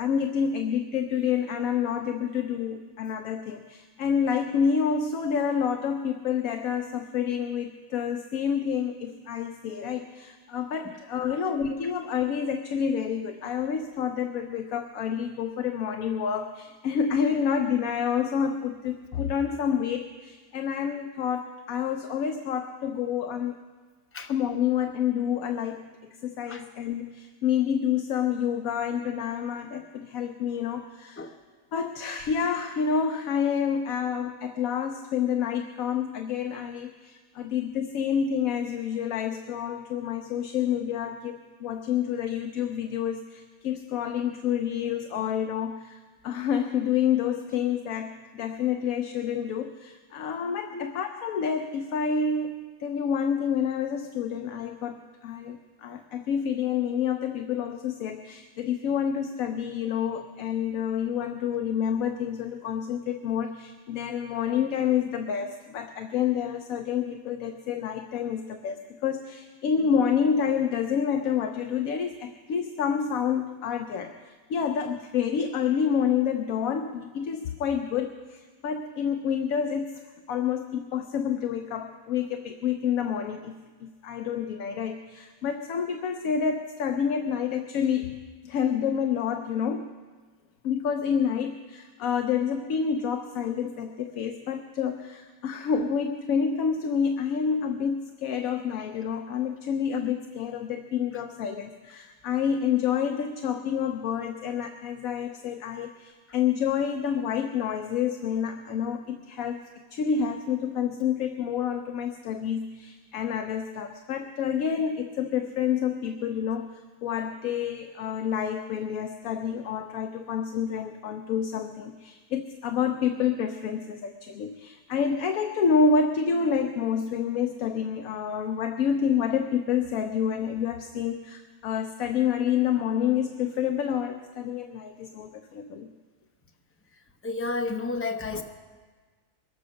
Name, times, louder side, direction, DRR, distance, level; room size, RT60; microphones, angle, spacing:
voice 1, 0.0-23.6 24.3-31.2 31.7-79.9 80.3-89.9 90.6-109.6 109.9-135.9, left 7 dB, 65° left, 7 dB, 1.0 m, -28 dB
voice 2, 137.2-138.4, left 3 dB, 15° left, 5 dB, 0.5 m, -31 dB
22.0 x 7.8 x 6.3 m, 1.4 s
omnidirectional pair, 1.7 m